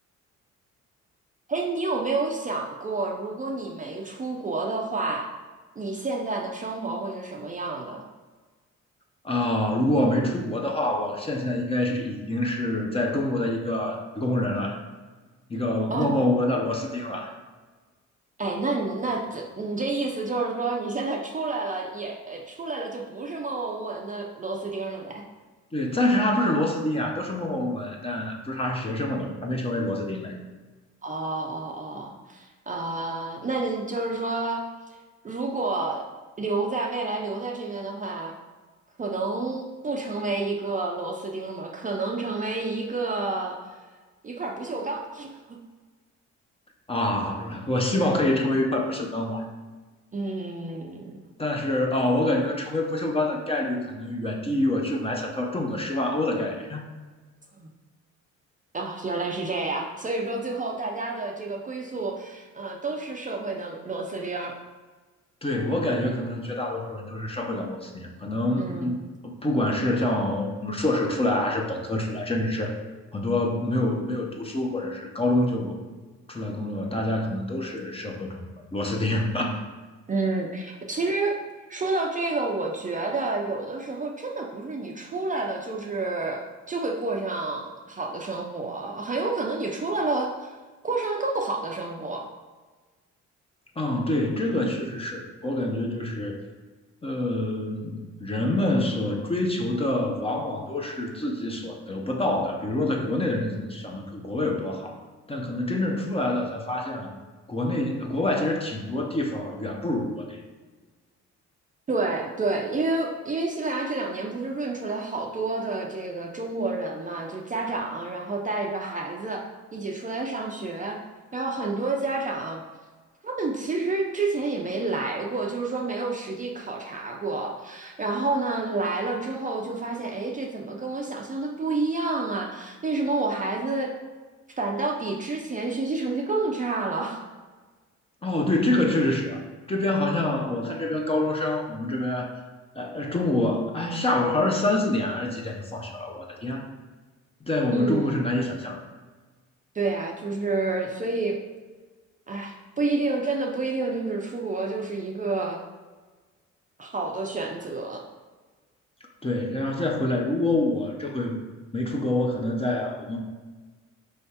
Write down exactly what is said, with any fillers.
嘿，你有没有想过，如果你没出国的话，你现在的生活会是什么样的？啊，如果我没出国的话，我现在应该是已经是在中国的一个工人了，一个默默无哦，闻的螺丝钉了。哎，那你那这你这意思就是说，你现在出来了也呃出来了，就不是默默无闻的螺丝钉了呗？对，暂时还不是螺丝钉啊，都是默默无闻，但不是他是学生嘛，还没成为螺丝钉呢。哦哦哦，呃，那你就是说，如果留在未来留在这边的话，可能不成为一个螺丝钉了，可能成为一个一块不锈钢。啊，我希望可以成为一块不锈钢吧，嗯。但是啊，我感觉成为不锈钢的概率可能远低于我去买彩票中个十万欧的概率。哦，原来是这样，所以说最后大家的这个归宿，呃，都是社会的螺丝钉儿。对，我感觉可能绝大多数人都是社会的螺丝钉，可能嗯不管是像硕士出来，还是本科出来，甚至是很多没有没有读书或者是高中就出来工作，大家可能都是社会中的螺丝钉。嗯，其实说到这个，我觉得有的时候真的不是你出来了就是就会过上好的生活，很有可能你出来了过上更不好的生活。嗯，对，这个确实是我感觉就是，呃，人们所追求的往往都是自己所得不到的。比如说，在国内的人可能想的国外有多好，但可能真正出来了才发现，国内国外其实挺多地方远不如国内。对对，因为因为西班牙这两年不是润出来好多的这个中国人嘛，就家长，然后带着孩子一起出来上学，然后很多家长他们其实之前也没来过，就是说没有实地考察过，然后呢来了之后就发现，哎，这怎么跟我想象的不一样啊？为什么我孩子反倒比之前学习成绩更差了？哦，对，这个确实是啊。这边好像我看这边高中生，我们这边，呃，中午哎下午好像是三四点还是几点就放学了，我的天，在我们中国是难以想象的。对呀，就是所以，哎，不一定，真的不一定，就是出国就是一个好的选择。对，然后再回来，如果我这回没出国，我可能在我们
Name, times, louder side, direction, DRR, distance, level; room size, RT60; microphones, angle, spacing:
voice 1, 1.5-5.3 5.8-8.0 15.9-16.1 18.4-25.2 31.0-34.6 35.2-36.0 36.4-38.3 39.0-43.6 44.2-45.6 50.1-51.2 57.6-57.7 58.7-64.5 68.6-69.0 80.1-81.4 81.7-90.6 90.8-92.3 111.9-119.4 119.7-121.0 121.3-122.6 123.2-133.9 134.6-137.2 147.7-148.2 149.7-151.4 152.3-155.6 156.8-158.0, right 3 dB, 25° right, 0 dB, 0.5 m, -29 dB
voice 2, 9.2-14.8 15.5-17.3 25.7-30.3 46.9-49.5 51.4-56.9 65.4-69.0 69.2-72.8 73.1-75.8 76.3-79.7 93.8-96.4 97.0-105.0 105.3-107.1 107.5-110.4 138.2-139.4 139.7-142.3 142.8-146.7 147.4-148.8 159.2-161.4 161.7-163.2, left 1 dB, 20° left, 1 dB, 0.6 m, -26 dB
4.7 x 3.3 x 2.8 m, 1.3 s
cardioid pair, 90°, 30 cm